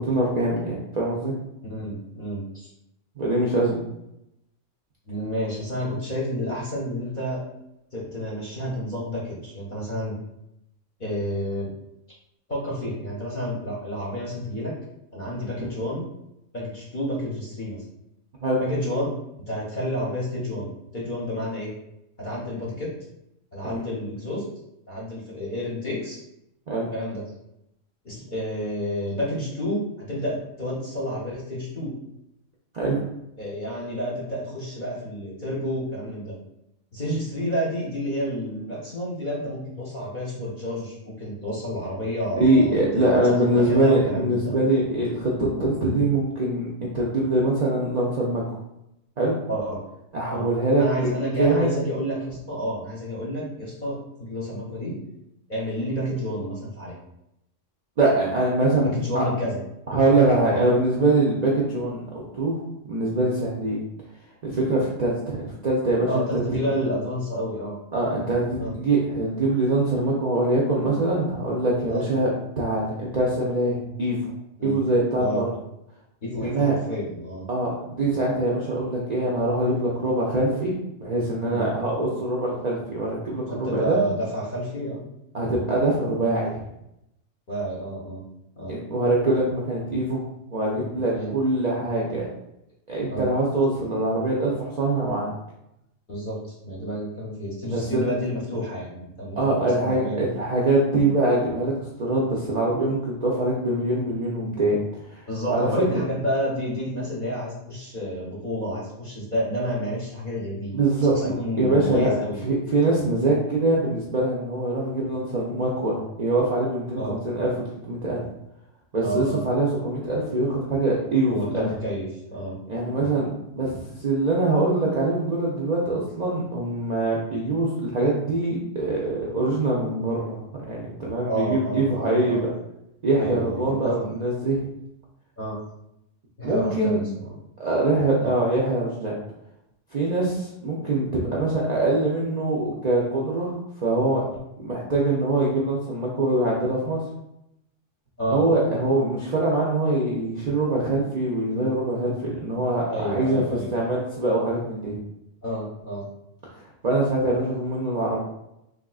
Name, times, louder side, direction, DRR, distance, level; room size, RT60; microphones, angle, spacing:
voice 1, 0.0-1.3 3.2-3.8 18.4-18.6 23.7-23.8 26.7-26.9 32.7-33.0 42.4-48.6 49.2-49.4 50.1-51.1 51.4-51.7 58.0-58.9 59.1-59.2 59.9-62.6 62.9-63.8 64.4-66.6 67.9-74.3 74.6-75.4 76.4-76.7 77.5-84.0 85.3-86.6 88.7-90.2 90.5-92.3 92.9-95.3 97.7-98.1 99.4-104.8 105.1-106.1 110.7-112.1 112.4-118.2 118.9-121.6 122.7-123.3 123.5-130.4 130.7-132.5 133.0-134.6 136.4-137.0 137.6-139.2 139.9-144.3 144.6-147.0 148.3-155.0 156.8-158.2, right 2 dB, 60° right, -4 dB, 0.4 m, -23 dB
voice 2, 1.7-2.7 5.1-7.4 7.9-10.2 11.0-11.7 12.5-14.7 15.1-16.0 16.5-17.8 18.6-19.1 19.5-21.7 22.2-22.9 23.5-24.4 24.9-26.2 26.9-27.2 28.0-31.9 33.4-36.3 36.9-44.5 49.5-49.8 50.3-50.4 50.8-55.0 55.5-56.9 58.8-59.6 60.5-60.6 66.1-67.8 68.6-68.7 71.9-72.1 74.6-74.8 75.2-75.5 76.2-77.5 81.5-81.6 83.5-85.0 87.5-88.2 88.6-88.8 91.1-91.3 93.1-93.3 96.1-100.4 105.3-110.8 111.0-112.5 117.0-117.2 119.0-119.5 121.3-122.6 123.0-123.2 131.3-132.4 133.2-134.2 135.4-135.6 136.4-137.3 138.2-138.3 148.2-148.4 152.9-153.8 155.4-156.0, equal, 50° left, -5 dB, 0.7 m, -30 dB
3.5 x 2.4 x 2.3 m, 0.83 s
omnidirectional pair, 1.3 m